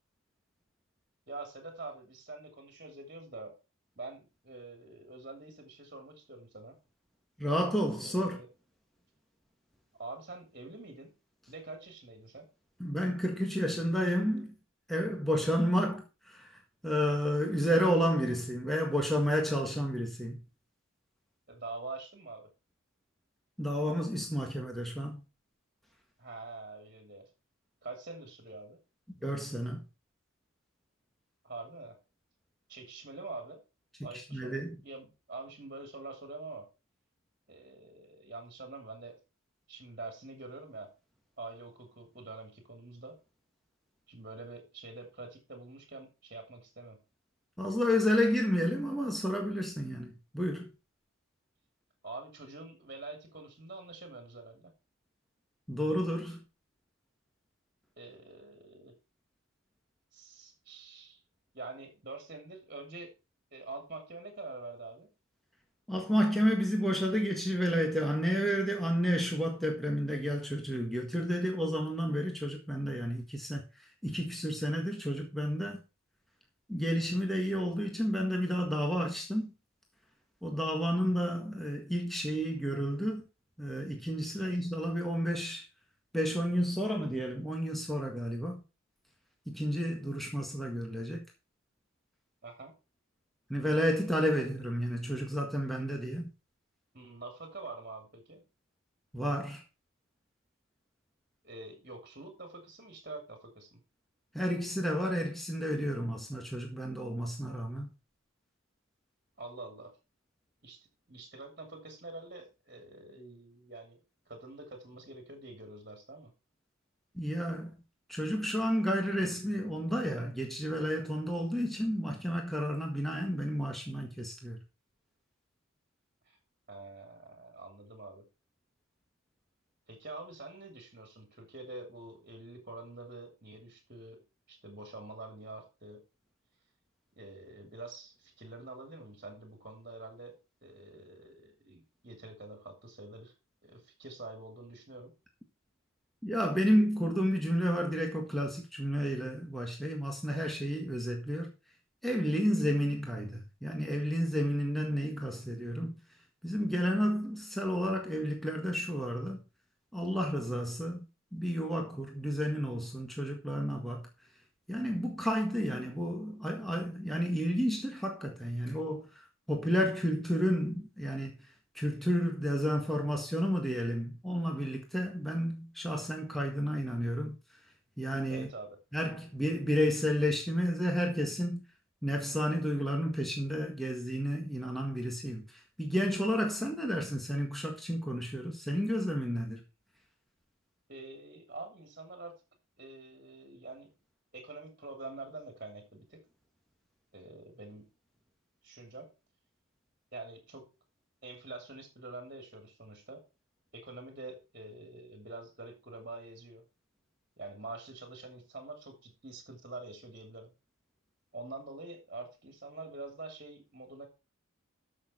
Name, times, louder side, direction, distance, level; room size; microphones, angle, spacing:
voice 1, 1.3-3.5 4.0-6.8 8.0-8.5 10.0-11.1 11.5-12.5 21.5-22.5 26.2-27.3 27.8-28.8 31.4-32.0 32.7-33.6 34.0-36.6 37.5-39.2 39.7-40.9 41.4-43.2 44.1-47.0 52.0-54.7 58.0-58.9 60.1-61.2 61.5-63.1 63.5-65.1 84.4-84.7 92.4-92.7 94.2-94.5 96.9-98.4 101.4-103.8 109.4-109.9 110.6-110.8 111.1-114.0 114.3-116.3 126.2-126.4 126.7-128.3 129.9-134.2 134.5-136.0 137.2-140.4 140.6-143.3 143.6-145.1 178.3-178.8 190.9-192.3 192.8-193.9 194.3-196.2 197.1-197.9 198.6-199.1 200.1-200.6 201.2-203.2 203.7-206.6 207.4-210.5 211.3-214.1, right 3 dB, 45° right, 2.8 m, -46 dB
voice 2, 7.4-8.4 12.8-14.5 14.9-16.5 16.8-20.4 23.6-25.2 29.2-29.8 34.1-34.8 47.6-50.7 55.7-56.4 65.9-73.6 74.0-75.8 76.7-79.5 80.4-83.2 83.6-85.6 86.1-88.6 89.5-91.2 93.5-96.3 99.1-99.6 104.3-107.9 117.1-117.8 118.1-124.6 146.2-151.5 152.0-155.9 156.4-159.4 159.9-161.1 161.3-164.1 164.7-169.1 169.5-171.4 171.7-177.4 178.0-178.5 178.9-181.6 182.0-185.5 185.8-189.6, equal, ahead, 1.7 m, -31 dB
13.0 x 6.6 x 4.4 m
head